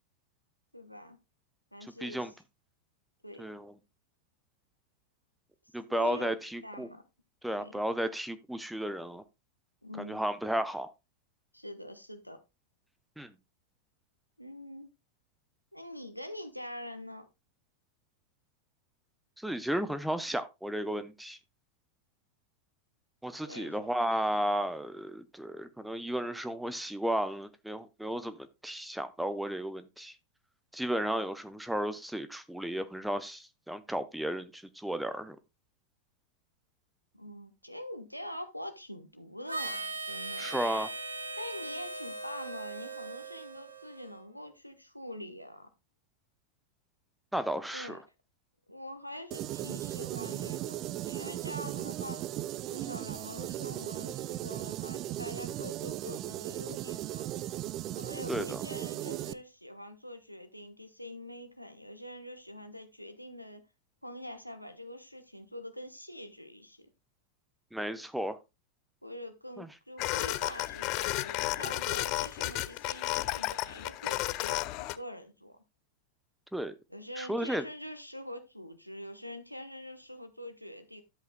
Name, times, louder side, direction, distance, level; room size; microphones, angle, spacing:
voice 1, 0.7-1.2 1.7-2.3 3.2-3.5 5.9-6.4 6.6-7.0 7.6-7.8 9.8-10.2 11.5-12.4 14.4-14.9 15.7-17.3 23.3-23.8 37.1-40.6 41.4-45.7 47.7-48.0 48.7-52.2 52.7-57.2 57.9-63.6 64.0-66.9 69.0-75.6 76.9-81.0, left 1 dB, 90° left, 1.0 m, -44 dB
voice 2, 2.0-2.3 3.4-3.7 5.7-6.9 7.4-9.2 10.0-10.9 13.2-13.3 19.4-21.4 23.2-30.2 30.7-35.4 40.4-40.9 47.3-48.0 58.3-58.6 67.7-68.4 69.6-69.7 76.5-76.7 77.2-77.6, right 1 dB, 5° right, 0.7 m, -33 dB
Harmonica, 39.5-44.2, right 3 dB, 80° right, 1.0 m, -39 dB
sound 1, 49.3-59.3, right 13 dB, 35° right, 0.4 m, -37 dB
sound 2, 70.0-75.0, left 18 dB, 40° left, 0.5 m, -33 dB
12.0 x 8.1 x 2.2 m
figure-of-eight pair, 90°, 0 cm